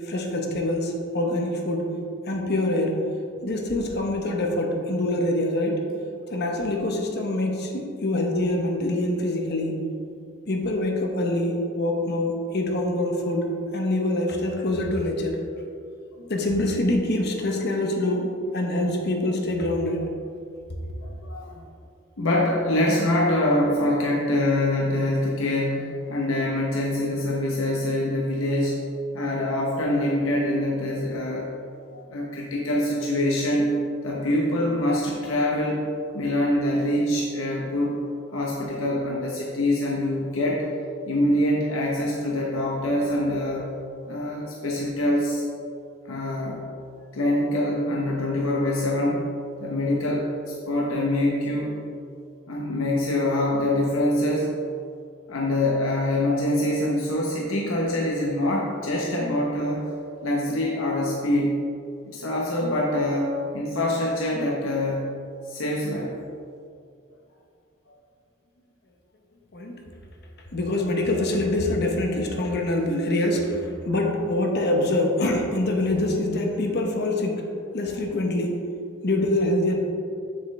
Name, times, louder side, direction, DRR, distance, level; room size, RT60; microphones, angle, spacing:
voice 1, 0.0-1.9 2.3-3.0 3.4-5.8 6.3-9.8 10.5-15.4 16.3-20.0 69.5-69.8 70.5-77.5 77.7-78.6 79.0-79.7, left 1 dB, 55° left, 1 dB, 1.0 m, -25 dB
voice 2, 21.0-21.6 22.2-28.9 29.1-31.5 31.9-35.9 36.1-38.0 38.3-40.6 41.0-43.7 44.1-45.4 46.1-46.6 47.1-49.3 49.6-51.8 52.5-54.5 55.3-59.9 60.2-61.6 62.1-65.1 65.5-66.2, left 1 dB, 80° left, -3 dB, 0.9 m, -25 dB
7.5 x 7.0 x 3.2 m, 2.4 s
head